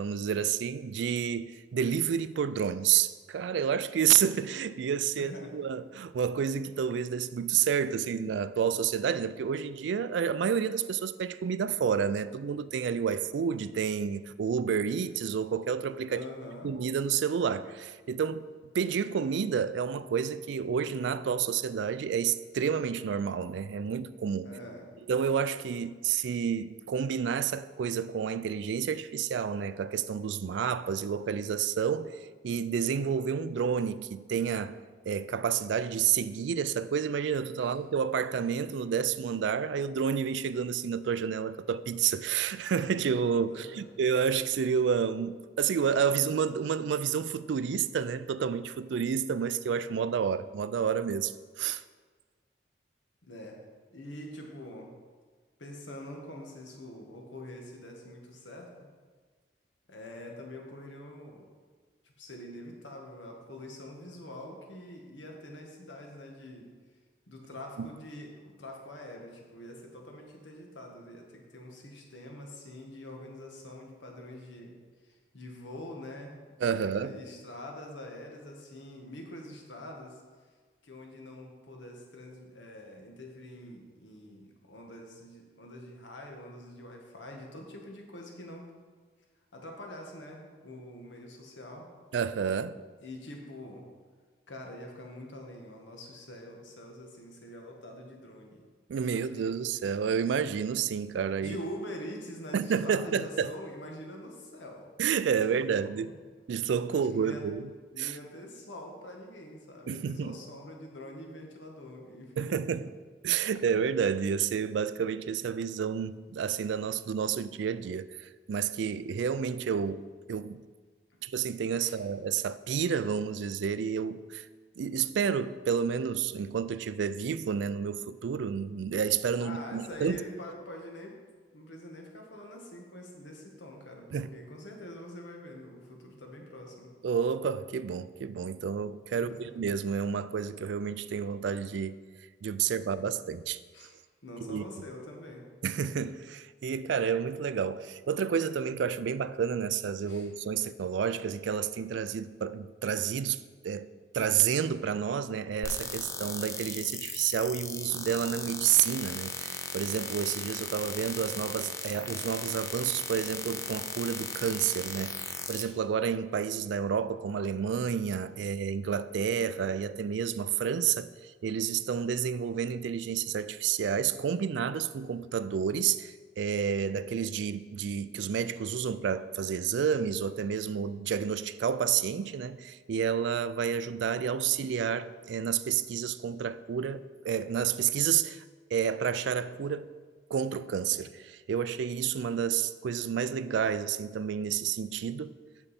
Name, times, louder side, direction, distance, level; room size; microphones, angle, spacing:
voice 1, 0.0-16.2 16.6-18.5 18.7-24.5 25.1-32.1 32.4-34.8 35.1-51.8 67.8-67.9 76.6-77.2 92.1-92.8 98.9-101.6 102.5-103.5 105.0-106.1 106.5-107.7 108.0-108.2 109.9-110.4 112.4-112.9 113.2-120.0 120.3-120.6 121.2-124.5 124.8-130.2 134.1-134.3 137.0-142.0 142.4-143.6 144.4-144.7 145.6-153.4 153.6-153.9 154.1-188.4 188.7-189.9 190.3-195.3, right 7 dB, 75° right, 0.3 m, -30 dB
voice 2, 5.1-5.6 16.1-16.8 24.4-24.9 43.5-43.9 53.2-53.6 53.9-54.9 55.6-58.9 59.9-61.5 62.2-66.7 67.3-74.8 75.0-76.4 76.7-80.2 80.8-88.7 89.5-91.9 93.0-93.9 94.5-98.6 99.0-99.6 101.4-104.9 105.5-106.2 106.9-107.4 107.9-112.6 113.7-113.8 121.1-121.2 121.8-122.0 129.4-131.2 131.5-136.9 139.1-139.5 143.7-143.9 144.2-145.5 150.1-150.3, left 1 dB, 85° left, 1.4 m, -45 dB
sound 1, 155.6-165.6, left 4 dB, 15° left, 0.5 m, -37 dB
8.6 x 7.1 x 4.2 m
head